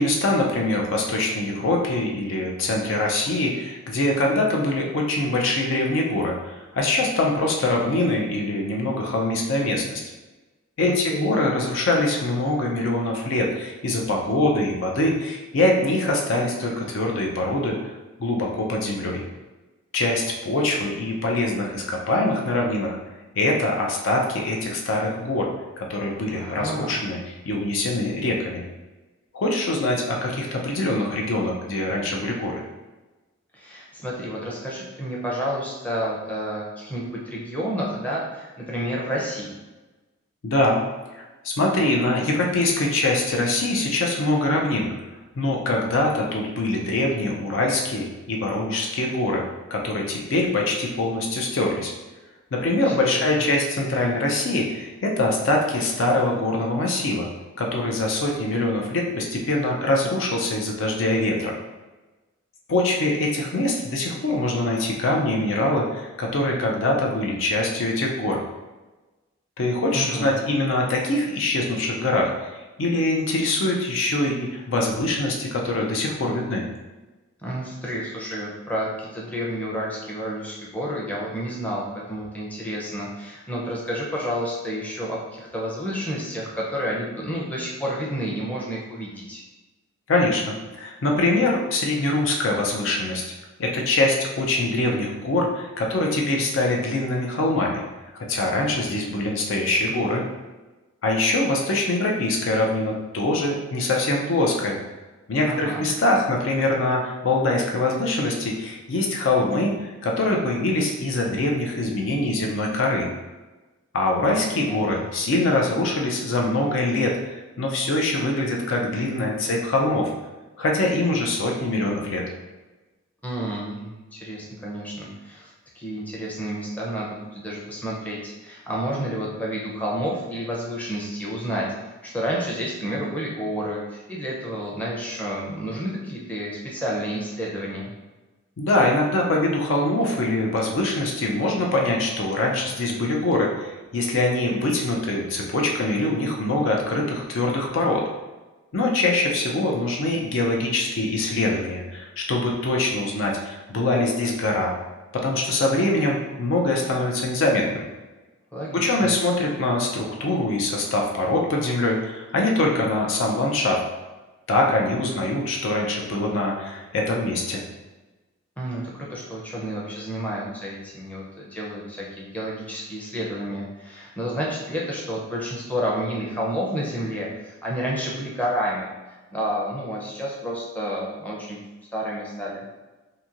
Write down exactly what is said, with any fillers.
Места, например, в Восточной Европе или центре России, где когда-то были очень большие древние горы, а сейчас там просто равнины или немного холмистая местность. Эти горы разрушались много миллионов лет из-за погоды и воды, и от них остались только твердые породы глубоко под землей. Часть почвы и полезных ископаемых на равнинах — это остатки этих старых гор, которые были разрушены и унесены реками. Хочешь узнать о каких-то определенных регионах, где раньше были горы? Смотри, вот расскажи ты мне, пожалуйста, вот о каких-нибудь регионах, да, например, в России. Да, смотри, на европейской части России сейчас много равнин, но когда-то тут были древние Уральские и Воронежские горы, которые теперь почти полностью стерлись. Например, большая Интересно. часть центральной России — это остатки старого горного массива, который за сотни миллионов лет постепенно разрушился из-за дождя и ветра. В почве этих мест до сих пор можно найти камни и минералы, которые когда-то были частью этих гор. Ты хочешь Мгм. узнать именно о таких исчезнувших горах или интересует еще и возвышенности, которые до сих пор видны? М, Смотри, слушай, вот про какие-то древние Уральские и Воронежские горы я вот не знал, поэтому это интересно. Но вот расскажи, пожалуйста, еще о каких-то возвышенностях, которые они, ну, до сих пор видны, и можно их увидеть. Конечно. Например, среднерусская возвышенность — это часть очень древних гор, которые теперь стали длинными холмами, хотя раньше здесь были настоящие горы. А еще восточноевропейская равнина тоже не совсем плоская. В некоторых Ага. местах, например, на Валдайской возвышенности, есть холмы, которые появились из-за древних изменений земной коры. А Уральские горы сильно разрушились за много лет, но все еще выглядят как длинная цепь холмов, хотя им уже сотни миллионов лет. М, Интересно, конечно. Такие интересные места надо будет даже посмотреть. А можно ли вот по виду холмов или возвышенностей узнать, что раньше здесь, к примеру, были горы, и для этого, вот, знаешь, э, нужны какие-то специальные исследования? Да, иногда по виду холмов или возвышенностей можно понять, что раньше здесь были горы, если они вытянуты цепочками или у них много открытых твердых пород. Но чаще всего нужны геологические исследования, чтобы точно узнать, была ли здесь гора, потому что со временем многое становится незаметным. Ученые Логично. смотрят на структуру и состав пород под землей, а не только на сам ландшафт. Так они узнают, что раньше было на этом месте. М, Это круто, что ученые вообще занимаются этим и вот делают всякие геологические исследования. Но значит ли это, что вот большинство равнин и холмов на Земле, они раньше были горами, а, ну а сейчас просто очень старыми стали?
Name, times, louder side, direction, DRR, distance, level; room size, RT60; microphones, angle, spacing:
voice 1, 0.0-10.0 10.8-17.8 18.2-19.2 19.9-23.0 23.4-25.5 25.8-28.6 29.3-32.6 40.4-40.8 41.2-44.9 45.4-49.4 49.7-51.9 52.5-57.3 57.6-61.5 62.7-68.4 69.6-76.6 90.1-93.2 93.6-97.8 98.3-100.2 101.0-104.8 105.3-113.1 113.9-120.1 120.6-122.2 138.6-148.0 148.7-154.7 155.1-157.9 158.7-163.8 164.5-167.6, left 2 dB, 70° left, 0 dB, 0.5 m, -23 dB
voice 2, 10.8-11.3 26.3-27.0 33.5-39.5 52.8-53.5 69.9-70.3 77.4-89.4 105.5-105.8 114.5-115.0 123.2-131.7 132.0-137.9 158.5-159.1 168.6-178.9 179.3-181.6 181.9-182.6, equal, 10° left, -4 dB, 0.5 m, -30 dB
2.9 x 2.6 x 2.5 m, 1.2 s
head